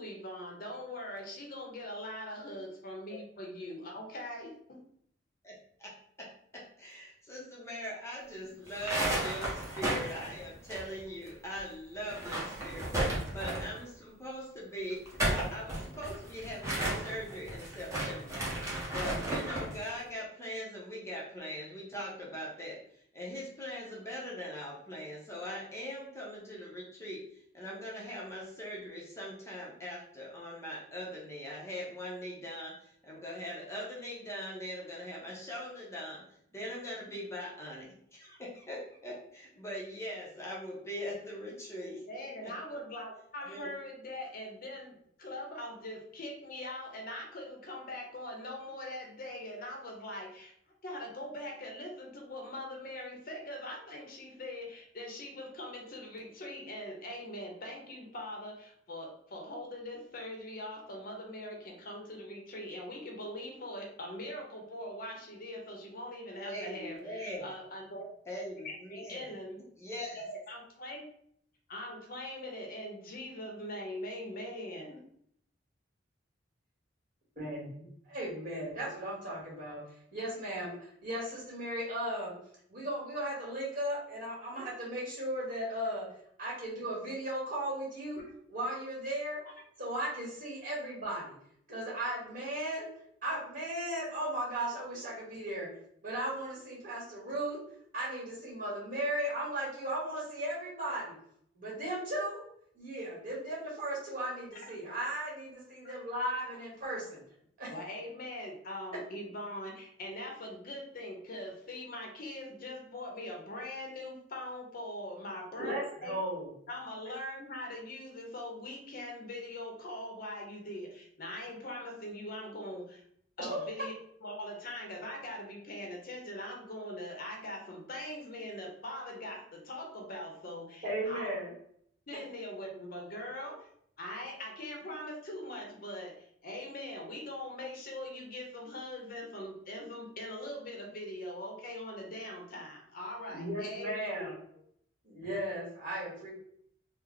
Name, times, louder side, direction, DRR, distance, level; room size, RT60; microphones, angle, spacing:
voice 1, 0.0-4.8 41.9-50.5 50.8-68.1 68.6-69.6 70.1-71.1 71.7-75.0 88.2-88.3 105.8-105.9 107.7-115.7 116.0-116.2 116.7-123.0 123.4-123.9 124.2-131.3 132.1-133.7 134.0-144.3, left 1 dB, 50° left, 1 dB, 0.7 m, -42 dB
voice 2, 5.4-15.0 15.3-18.4 18.8-36.2 36.5-42.0 42.4-42.5 43.4-43.7 66.4-67.5 68.3-69.4 69.8-70.2, equal, 15° left, -4 dB, 0.6 m, -41 dB
sound 1, 8.7-11.3 11.5-11.6 12.0-13.8 14.9-19.7, right 1 dB, 15° right, 0.9 m, -34 dB
voice 3, 77.3-79.8 80.1-82.3 82.7-86.1 86.4-88.2 88.5-89.4 89.8-91.4 91.7-92.9 93.2-95.7 96.0-97.6 97.9-101.2 101.5-102.4 102.7-107.2 107.6-107.7 115.6-116.5 123.4-123.5 130.8-131.5 143.3-144.4 145.0-146.3, right 1 dB, 50° right, -5 dB, 1.5 m, -36 dB
3.3 x 2.0 x 3.5 m, 0.67 s
head